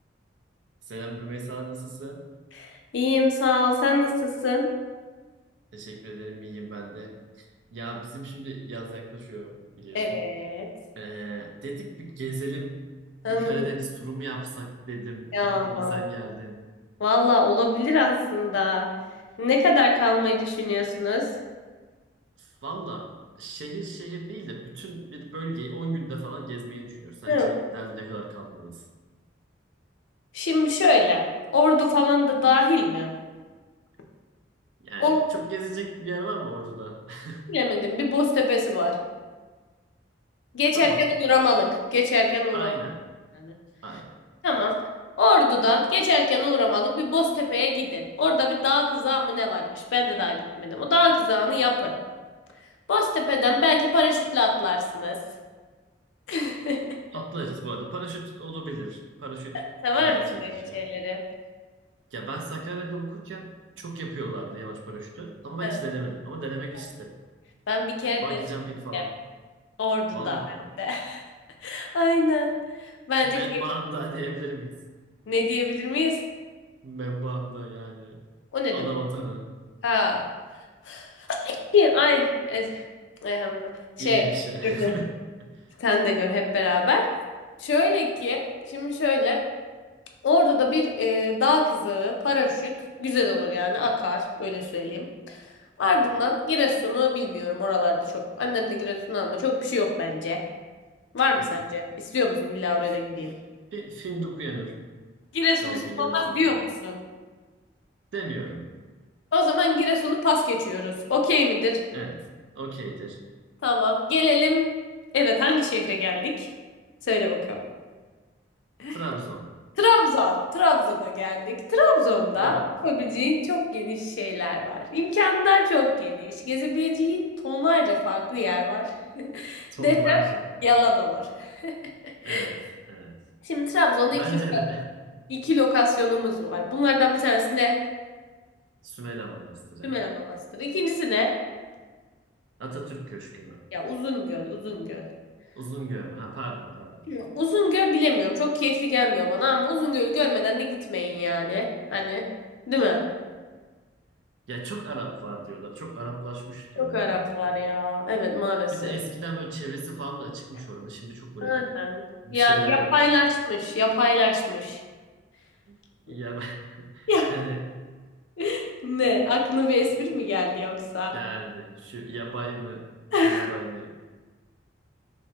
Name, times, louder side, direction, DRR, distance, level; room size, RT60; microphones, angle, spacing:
voice 1, 0.9-2.3 5.7-10.2 11.0-12.9 13.2-16.6 22.4-23.1 23.4-28.8 34.8-37.4 40.7-41.1 42.5-43.0 43.8-44.2 57.1-59.7 59.9-60.8 62.1-67.2 68.0-69.1 70.1-70.6 73.2-74.8 76.8-78.2 78.7-79.5 84.0-85.1 85.4-85.6 95.8-95.9 101.4-101.5 103.7-104.8 105.6-106.5 108.1-108.7 111.9-112.3 112.5-113.2 118.9-119.5 122.3-122.7 129.7-130.5 132.2-132.6 132.9-133.1 134.1-134.9 138.8-140.0 142.6-143.6 145.6-147.0 154.5-157.6 158.7-161.6 162.2-163.2 165.7-165.8 166.1-167.8 171.1-172.9 173.2-174.0, right 3 dB, 85° right, 2 dB, 0.4 m, -35 dB
voice 2, 2.6-4.7 9.9-10.7 13.2-13.7 15.3-16.0 17.0-18.9 19.4-21.3 27.3-27.5 30.3-31.3 31.5-33.1 35.0-35.2 37.5-38.9 40.5-42.7 43.4-43.5 44.4-44.7 45.2-51.9 52.9-55.2 56.3-56.8 59.8-61.2 65.6-65.8 67.7-68.4 68.9-69.0 69.8-70.4 70.8-71.2 71.6-72.5 73.1-73.6 75.3-76.1 78.5-78.9 79.8-80.2 80.8-82.8 83.2-83.7 84.0-84.2 84.6-85.0 85.8-87.1 87.6-88.4 88.7-89.4 90.2-92.7 93.0-95.4 95.8-100.4 101.1-101.8 102.1-103.3 105.3-107.0 109.3-111.8 113.6-114.7 115.1-116.5 117.0-117.4 118.8-119.0 119.8-130.2 130.6-131.7 132.0-132.5 133.4-134.2 135.3-137.7 139.8-141.3 143.7-145.0 147.1-152.2 152.7-153.0 156.8-158.9 161.4-162.0 162.3-164.8 167.1-167.3 168.4-171.1 173.1-173.5, left 3 dB, 80° left, 2 dB, 0.4 m, -23 dB
3.4 x 2.0 x 2.7 m, 1.3 s
head